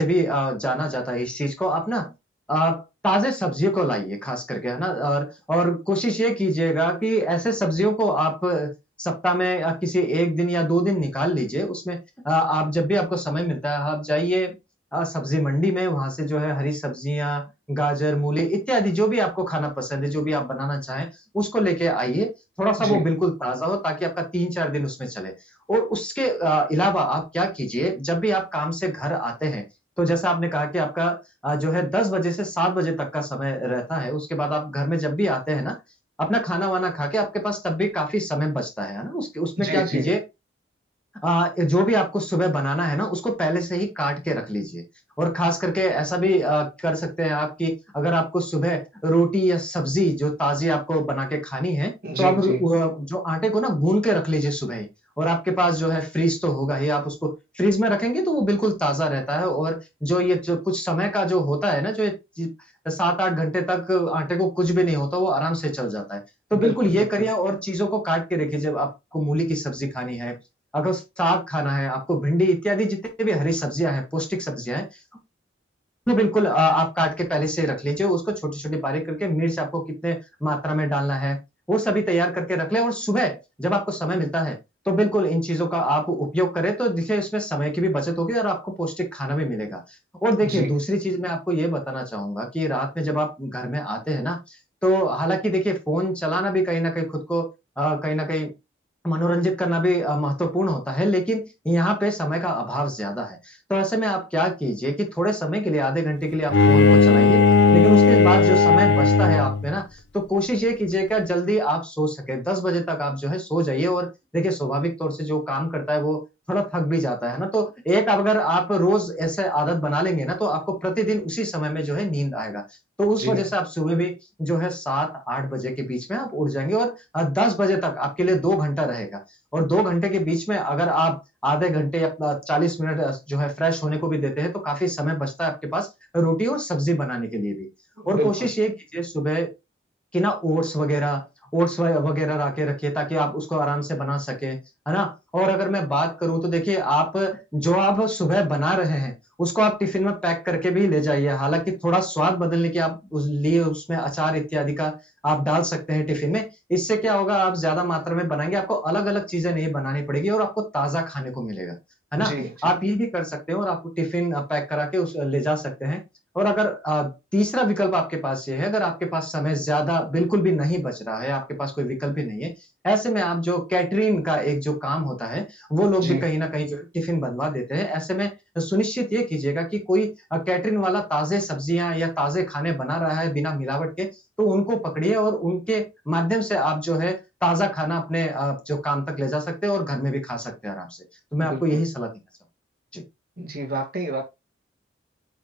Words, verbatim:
भी अ, जाना जाता है इस चीज़ को। आप ना अ, ताज़े सब्जियों को लाइए ख़ास करके, है ना? और और कोशिश ये कीजिएगा कि ऐसे सब्जियों को आप सप्ताह में अ, किसी एक दिन या दो दिन निकाल लीजिए। उसमें अ, आप जब भी आपको समय मिलता है, आप जाइए अ, सब्ज़ी मंडी में, वहाँ से जो है हरी सब्जियाँ, गाजर, मूली इत्यादि जो भी आपको खाना पसंद है, जो भी आप बनाना चाहें, उसको लेके आइए। थोड़ा-सा वो जी। बिल्कुल ताज़ा हो ताकि आपका तीन चार दिन उसमें चले। और उसके अ, अलावा आप क्या कीजिए, जब भी आप काम से घर आते हैं, तो जैसा आपने कहा कि आपका अ, जो है दस बजे से सात बजे तक का समय रहता है, उसके बाद आप घर में जब भी आते हैं ना, अपना खाना-वाना खा के आपके पास तब भी काफ़ी समय बचता है, है ना? उसके उसमें जी, क्या जी। कीजिए अ, जो भी आपको सुबह बनाना है ना, उसको पहले से ही काट के रख लीजिए। और ख़ास करके ऐसा भी अ, कर सकते हैं आप कि अगर आपको सुबह रोटी या सब्ज़ी जो ताज़ी आपको बना के खानी है, तो जी, आप जी। र अ, जो आटे को ना गूँध के रख लीजिए सुबह ही। और आपके पास जो है फ्रीज़ तो होगा ही, आप उसको फ्रीज़ में रखेंगे तो वो बिल्कुल ताज़ा रहता है। और जो ये जो कुछ समय का जो होता है ना, जो ये सात आठ घंटे तक आटे को कुछ भी नहीं होता, वो आराम से चल जाता है। तो बिल्कुल बिल्कुल, ये करिए बिल्कुल। और चीज़ों को काट के रखिए। जब आपको मूली की सब्ज़ी खानी है, अगर साग खाना है, आपको भिंडी इत्यादि जितनी भी हरी सब्जियाँ हैं, पौष्टिक सब्जियाँ हैं, तो बिल्कुल अ, आप काट के पहले से रख लीजिए। उसको छोटी-छोटी बारीक करके मिर्च आपको कितने मात्रा में डालना है, वो सभी तैयार करके रख लें। और सुबह जब आपको समय मिलता है, तो बिल्कुल इन चीज़ों का आप उपयोग करें, तो देखिए इसमें समय की भी बचत होगी और आपको पौष्टिक खाना भी मिलेगा। और देखिए जी। दूसरी चीज़ मैं आपको ये बताना चाहूँगा कि रात में जब आप घर में आते हैं ना, तो हालाँकि देखिए फ़ोन चलाना भी कहीं न कहीं खुद को अ, कहीं न कहीं मनोरंजित करना भी अ, महत्वपूर्ण होता है, लेकिन यहाँ पे समय का अभाव ज़्यादा है। तो ऐसे में आप क्या कीजिए कि थोड़े समय के लिए, आधे घंटे के लिए आप फ़ोन को चलाइए, लेकिन उसके बाद जो समय बचता है आप में ना, तो कोशिश ये कीजिएगा जल्दी आप सो सकें। दस बजे तक आप जो है सो जाइए। और देखिए स्वाभाविक तौर से जो काम करता है वो थोड़ा थक भी जाता है ना, तो एक अगर आप रोज़ ऐसे आदत बना लेंगे ना, तो आपको प्रतिदिन उसी समय में जो है नींद आएगा। तो उस जी। वज़ह से आप सुबह भी जो है सात आठ बजे के बीच में आप उठ जाएँगे। और अ, दस बजे तक आपके लिए दो घंटा रहेगा। और दो घंटे के बीच में अगर आप आधे घंटे या अ, चालीस मिनट अ, जो है फ्रेश होने को भी देते हैं, तो काफ़ी समय बचता है आपके पास रोटी और सब्ज़ी बनाने के लिए भी। और बिल्कुल। कोशिश ये कीजिए सुबह कि ना ओट्स वगैरह ओट्स व वगैरह ला के रखिए ताकि आप उसको आराम से बना सकें, है ना? और अगर मैं बात करूँ तो देखिए आप जो आप सुबह बना रहे हैं, उसको आप टिफ़िन में पैक करके भी ले जाइए। हालाँकि थोड़ा स्वाद बदलने के आप उस लिए उसमें अचार इत्यादि का आप डाल सकते हैं टिफ़िन में। इससे क्या होगा, आप ज़्यादा मात्रा में बनाएँगे, आपको अलग-अलग चीज़ें नहीं बनानी पड़ेगी और आपको ताज़ा खाने को मिलेगा, है ना? जी, जी। आप ये भी कर सकते हो और आप टिफ़िन अ, पैक करा के उस ले जा सकते हैं। और अगर अ, तीसरा विकल्प आपके पास ये है, अगर आपके पास समय ज़्यादा बिल्कुल भी नहीं बच रहा है, आपके पास कोई विकल्प ही नहीं है, ऐसे में आप जो कैटरिंग का एक जो काम होता है, वो लोग भी जी। कहीं न कहीं जो है टिफ़िन बनवा देते हैं। ऐसे में सुनिश्चित ये कीजिएगा कि कोई अ, कैटरिंग वाला ताज़े सब्जियाँ या ताज़े खाने बना रहा है बिना मिलावट के, तो उनको पकड़िए और उनके माध्यम से आप जो है ताज़ा खाना अपने अ, जो काम तक ले जा सकते हैं और घर में भी खा सकते हैं आराम से। तो मैं आपको बिल्कुल। यही सलाह देना चाहूँगा। जी। जी, वाक़ई वा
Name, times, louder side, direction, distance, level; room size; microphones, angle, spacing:
voice 1, 0.0-2.1 2.5-8.7 9.0-12.0 12.2-14.6 14.9-21.1 21.3-22.3 22.6-25.3 25.7-29.6 30.0-35.8 36.2-40.2 41.2-44.8 45.2-54.9 55.2-62.5 62.9-66.2 66.5-70.3 70.7-74.9 76.1-81.4 81.7-84.6 84.9-90.0 90.2-94.6 94.8-97.5 97.8-98.5 99.0-107.4 107.7-116.2 116.5-122.6 123.0-124.1 124.4-129.2 129.5-135.9 136.1-137.7 138.1-139.5 140.1-141.3 141.5-144.6 144.9-149.1 149.4-154.9 155.2-161.8 162.1-162.3 162.6-166.0 166.4-172.5 172.8-184.1 184.4-190.9 191.3-192.1 192.9-193.0, right 1 dB, 5° left, 1.8 m, -24 dB
voice 2, 39.6-40.1 52.0-52.6 66.5-67.2 90.4-90.7 123.2-123.4 138.0-138.5 162.2-162.7 176.0-176.2 191.4-191.8 193.4-194.2, right 1 dB, 50° right, 2.0 m, -28 dB
Bowed string instrument, 106.5-109.7, left 4 dB, 70° left, 0.6 m, -15 dB
9.4 x 5.2 x 3.1 m
head